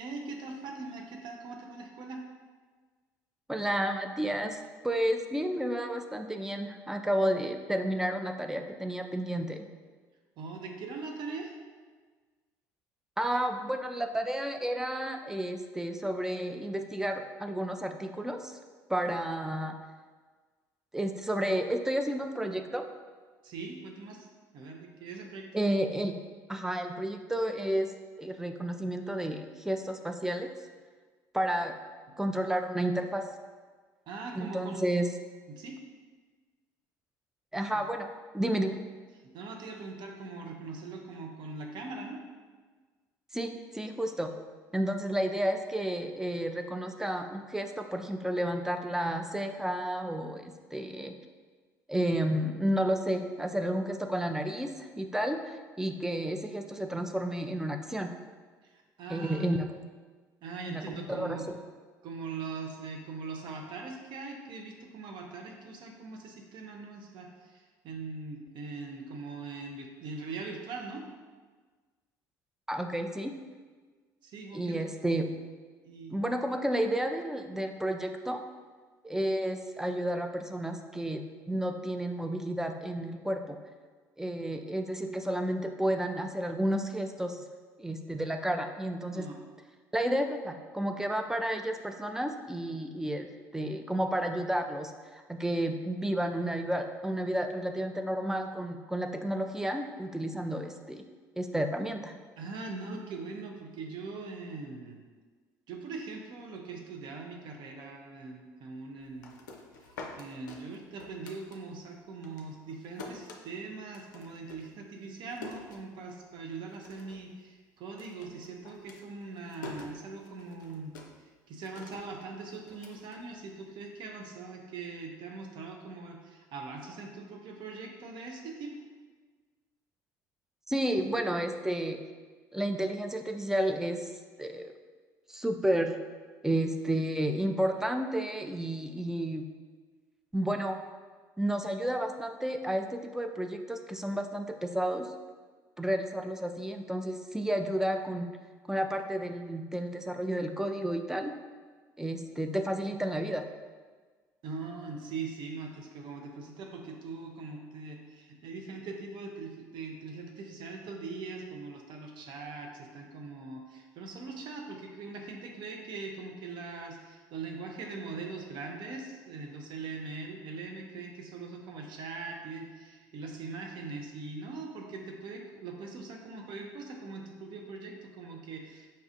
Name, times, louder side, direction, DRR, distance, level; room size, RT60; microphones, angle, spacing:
voice 1, 0.0-2.2 10.4-11.5 23.4-24.3 24.5-25.5 34.1-34.8 35.5-35.8 37.7-37.8 39.3-42.2 58.6-59.5 60.4-61.5 62.0-71.0 74.2-74.8 75.8-76.2 89.2-89.4 102.4-105.0 105.7-109.3 110.0-120.9 121.5-128.7 154.4-178.9, right 4 dB, 50° right, 2 dB, 0.6 m, -41 dB
voice 2, 3.5-9.7 13.2-18.5 18.9-19.8 20.9-22.8 25.5-26.2 26.5-27.9 28.2-30.5 31.3-31.7 32.2-33.3 34.3-35.1 37.5-38.1 38.3-38.8 43.3-44.3 44.7-51.2 51.9-58.1 59.1-59.8 60.7-61.4 72.7-73.3 74.5-75.3 76.1-78.4 79.0-81.2 81.5-83.6 84.2-87.4 87.8-89.3 89.9-101.0 101.4-102.1 130.7-132.0 132.5-134.1 134.4-134.7 135.3-135.9 136.4-139.5 140.3-140.8 141.4-145.1 145.8-148.3 148.7-151.3 152.0-153.4, right 1 dB, 5° right, 5 dB, 0.3 m, -31 dB
sound 1, 109.0-111.9 112.2-116.4 116.7-117.3 117.6-123.8, left 3 dB, 80° left, 0.4 m, -47 dB
5.3 x 2.4 x 2.6 m, 1.4 s
figure-of-eight pair, 60°, 10 cm